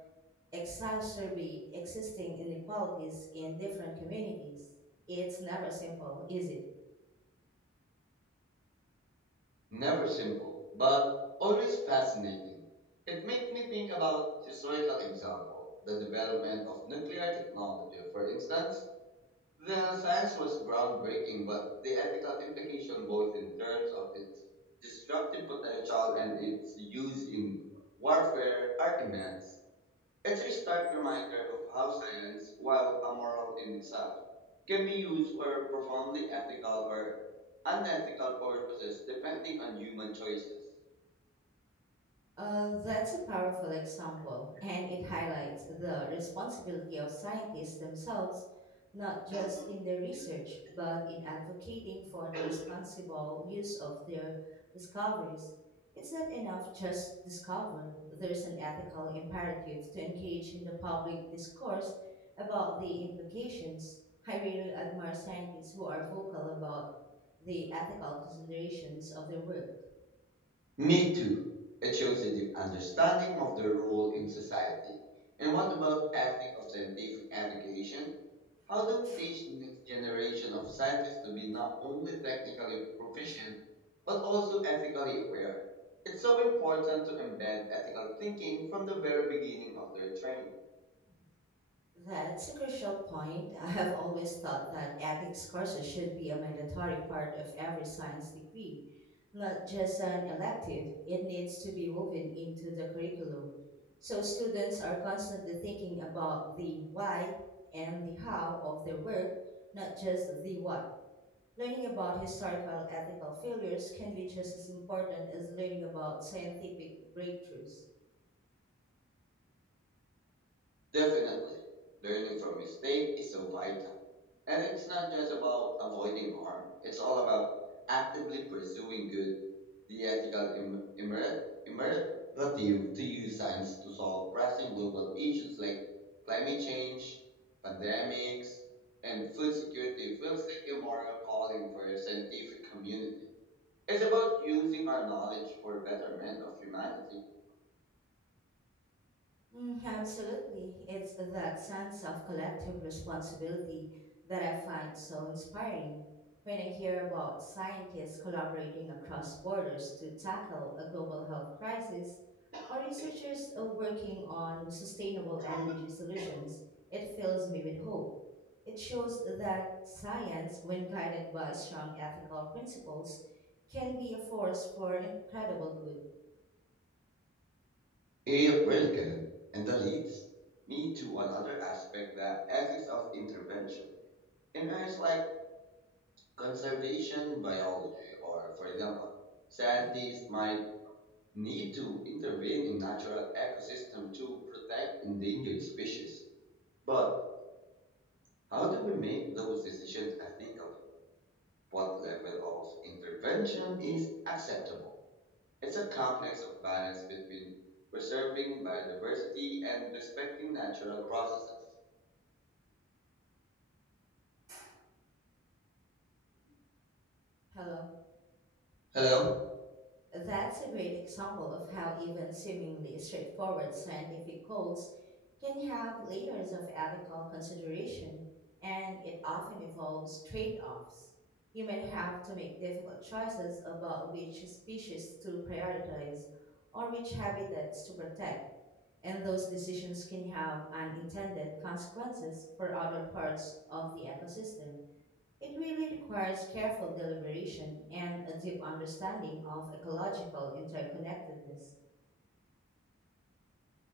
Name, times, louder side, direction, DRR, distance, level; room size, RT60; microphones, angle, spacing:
voice 1, 0.5-4.6 5.1-6.6 42.4-48.4 48.9-54.3 54.7-55.5 56.0-61.9 62.4-63.9 64.2-66.9 67.4-69.6 79.0-79.2 80.7-80.8 82.9-83.4 91.9-98.8 99.3-103.5 104.0-107.3 107.7-109.3 109.7-110.8 111.6-117.8 149.5-153.8 154.2-156.0 156.4-162.1 162.7-166.6 166.9-168.0 168.7-173.2 173.7-176.0 214.5-214.8 217.5-217.9 220.1-224.2 224.5-224.9 225.4-228.2 228.6-231.0 231.5-236.2 236.7-238.3 239.0-244.8 245.4-251.6, right 1 dB, 20° right, -7 dB, 1.3 m, -39 dB
voice 2, 9.7-11.0 11.4-12.6 13.1-18.8 19.6-24.2 24.8-27.5 28.0-29.4 30.2-34.1 34.7-37.1 37.6-39.0 39.2-40.4 49.3-49.5 52.3-52.5 70.8-71.4 71.8-75.0 75.4-78.1 78.7-82.8 83.1-83.5 84.0-85.6 86.2-90.5 120.9-121.6 122.0-123.7 124.5-127.4 127.9-129.3 129.9-131.3 131.7-132.0 132.3-135.7 136.3-137.1 137.6-138.6 139.0-143.1 143.9-147.2 162.5-162.7 165.4-165.7 166.1-166.3 178.3-179.2 179.5-180.2 180.7-183.9 184.5-185.2 186.4-189.1 189.5-190.6 191.3-196.2 196.8-197.1 198.5-200.7 201.7-204.8 205.7-207.5 207.9-211.4 218.9-219.3, right 1 dB, 45° right, -3 dB, 1.6 m, -34 dB
5.3 x 4.0 x 2.4 m, 1.1 s
head